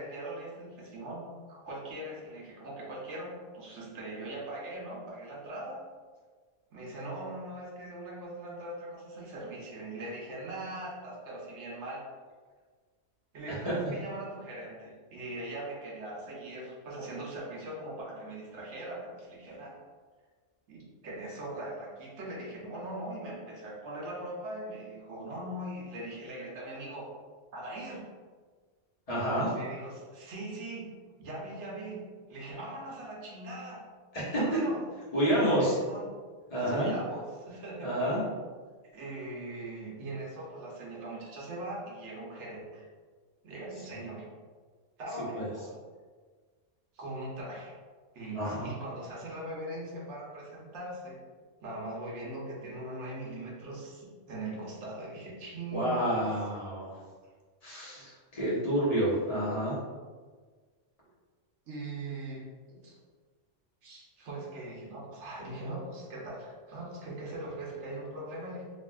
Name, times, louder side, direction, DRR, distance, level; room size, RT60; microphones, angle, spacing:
voice 1, 0.0-5.8 6.7-12.1 13.3-19.8 20.7-27.1 27.5-28.1 29.5-30.9 31.2-32.0 32.3-33.8 34.3-34.8 35.3-36.1 36.6-37.9 38.9-42.9 43.4-44.3 45.0-45.8 46.9-47.7 48.1-51.2 51.6-56.1 61.7-62.4 62.7-63.0 63.8-68.6, right 1 dB, 70° right, -3 dB, 1.0 m, -40 dB
voice 2, 29.1-29.5 34.1-34.6 35.1-35.7 36.5-36.9 37.8-38.2 45.3-45.4 48.3-48.7 55.7-57.0 57.6-59.8, right 1 dB, 30° left, -8 dB, 1.0 m, -29 dB
3.4 x 2.4 x 2.2 m, 1.5 s
omnidirectional pair, 1.3 m